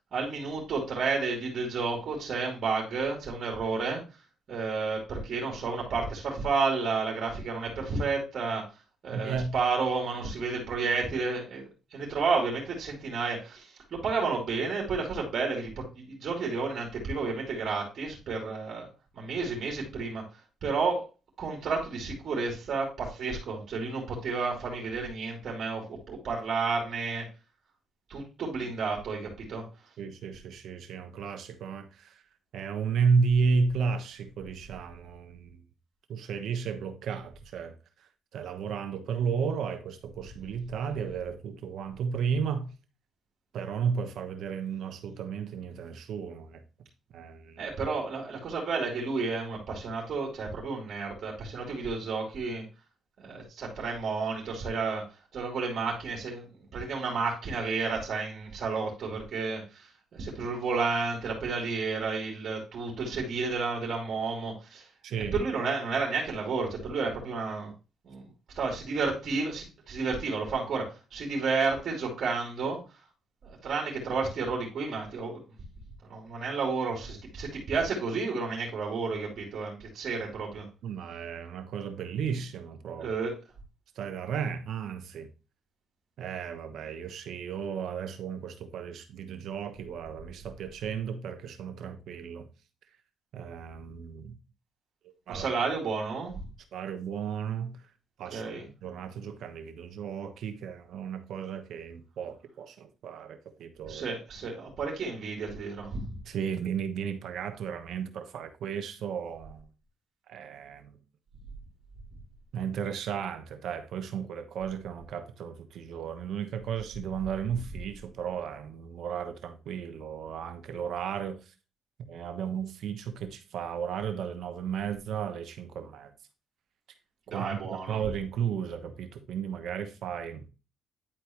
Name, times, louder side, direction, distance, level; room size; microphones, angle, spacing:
voice 1, 0.1-4.0 4.5-8.6 9.0-11.6 11.9-18.9 19.1-21.0 21.4-27.2 28.1-29.6 47.6-52.6 53.2-55.0 55.3-67.7 68.0-68.3 68.5-72.8 73.4-75.4 76.0-80.6 83.0-83.3 95.3-96.4 98.3-98.7 103.9-106.2 127.3-128.0, right 4 dB, 55° right, 2.8 m, -31 dB
voice 2, 9.1-9.5 30.0-32.1 32.5-35.6 36.1-37.7 38.3-42.7 43.5-46.6 47.1-47.6 65.0-65.3 80.8-83.1 84.0-85.3 86.2-92.5 93.3-94.4 95.0-95.4 96.7-97.8 98.2-98.4 98.8-104.0 106.3-109.6 110.3-111.0 112.5-121.4 122.1-126.1 127.3-130.5, right 6 dB, 75° right, 1.1 m, -33 dB
10.5 x 4.5 x 3.1 m
cardioid pair, 90°, 0 cm